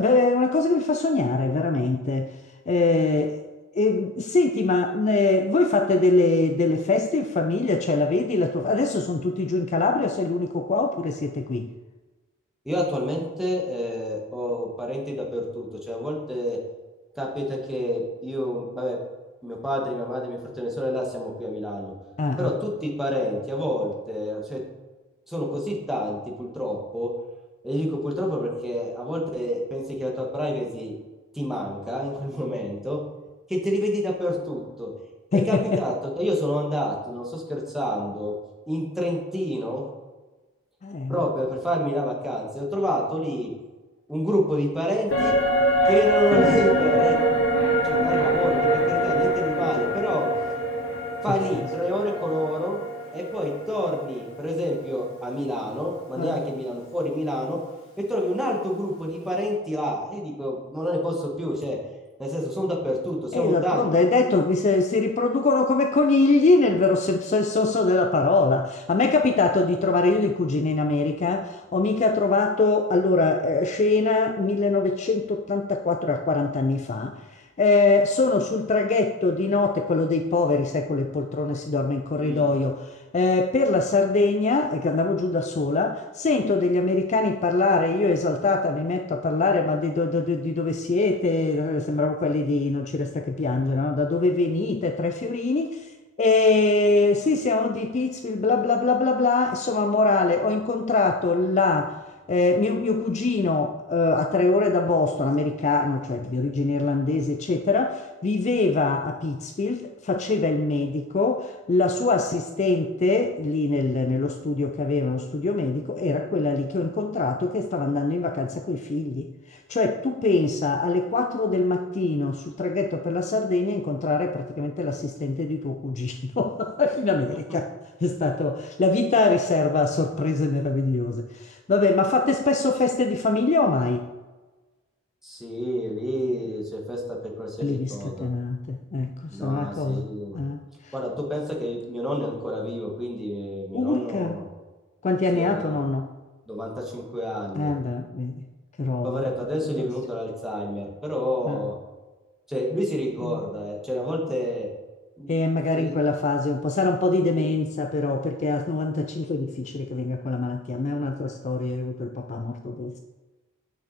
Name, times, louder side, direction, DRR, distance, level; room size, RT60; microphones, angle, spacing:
voice 1, 0.0-2.3 2.7-3.4 3.7-11.7 22.2-22.5 35.3-35.8 40.8-41.2 51.3-51.7 56.2-56.4 63.3-95.9 96.2-102.0 102.3-127.7 128.0-134.1 137.6-140.1 140.3-140.6 140.8-140.9 143.7-144.4 145.0-146.1 147.6-148.4 148.8-149.3 149.8-149.9 151.5-151.6 153.2-153.5 155.3-163.0, left 3 dB, 35° left, 7 dB, 0.4 m, -23 dB
voice 2, 12.6-16.6 17.1-19.0 19.4-21.9 22.4-24.6 25.3-27.1 27.6-30.9 31.3-33.0 33.5-34.9 35.3-38.3 38.7-39.8 41.1-43.5 44.1-45.4 45.8-47.2 47.8-50.3 51.2-52.8 53.1-57.6 58.1-61.8 62.2-63.9 82.1-82.4 135.2-138.3 139.3-140.4 140.9-144.5 145.3-145.8 146.5-147.7 149.0-151.7 152.5-154.7 155.2-155.3 155.7-155.9 157.3-157.6, equal, ahead, -2 dB, 1.5 m, -28 dB
sound 1, 45.1-54.6 54.9-55.0, equal, 75° left, 2.0 m, -23 dB
9.1 x 6.1 x 4.1 m, 1.2 s
head